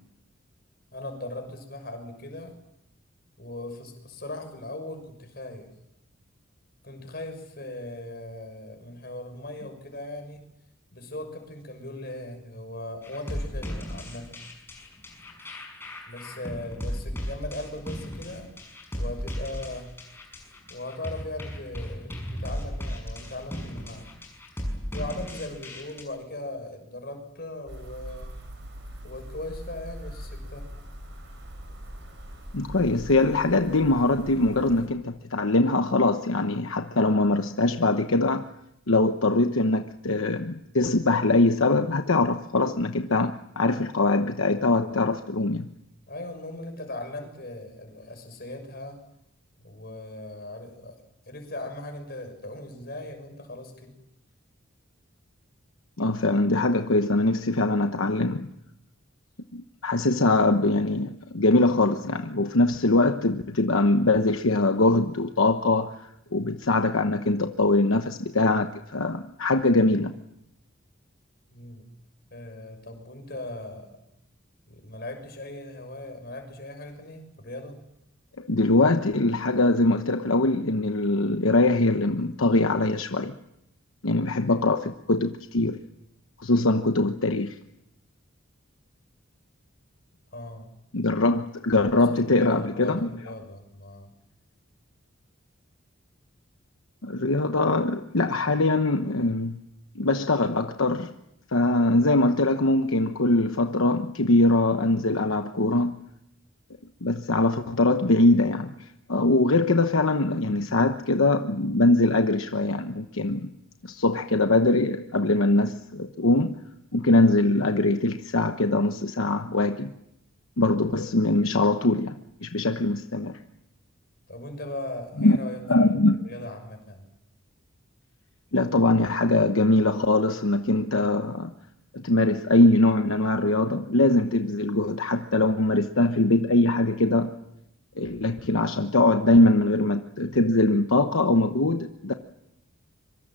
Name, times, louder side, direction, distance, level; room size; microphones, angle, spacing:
voice 1, 0.9-2.5 3.4-5.7 6.8-10.4 10.9-14.4 16.1-18.5 19.0-19.9 20.7-24.1 24.9-28.3 29.0-30.7 46.1-49.0 49.6-51.0 51.3-54.0 71.5-71.8 72.3-74.0 74.7-77.8 90.3-90.6 91.9-94.1 124.3-127.0, left 1 dB, 50° left, 6.5 m, -38 dB
sound 1, 13.0-26.0, equal, 10° left, 6.4 m, -36 dB
sound 2, 27.7-34.9, equal, 60° right, 6.6 m, -42 dB
voice 2, 32.5-38.5 38.9-45.7 56.0-58.5 59.5-65.9 66.3-70.1 78.4-83.3 84.0-85.8 86.4-87.6 90.9-93.1 97.0-99.6 99.9-101.1 101.5-106.0 107.0-113.5 113.8-116.5 116.9-119.9 120.6-122.1 122.4-123.3 125.2-125.4 125.7-126.2 128.5-131.5 131.9-137.3 138.0-142.1, left 2 dB, 80° left, 1.1 m, -22 dB
25.5 x 24.0 x 7.6 m
head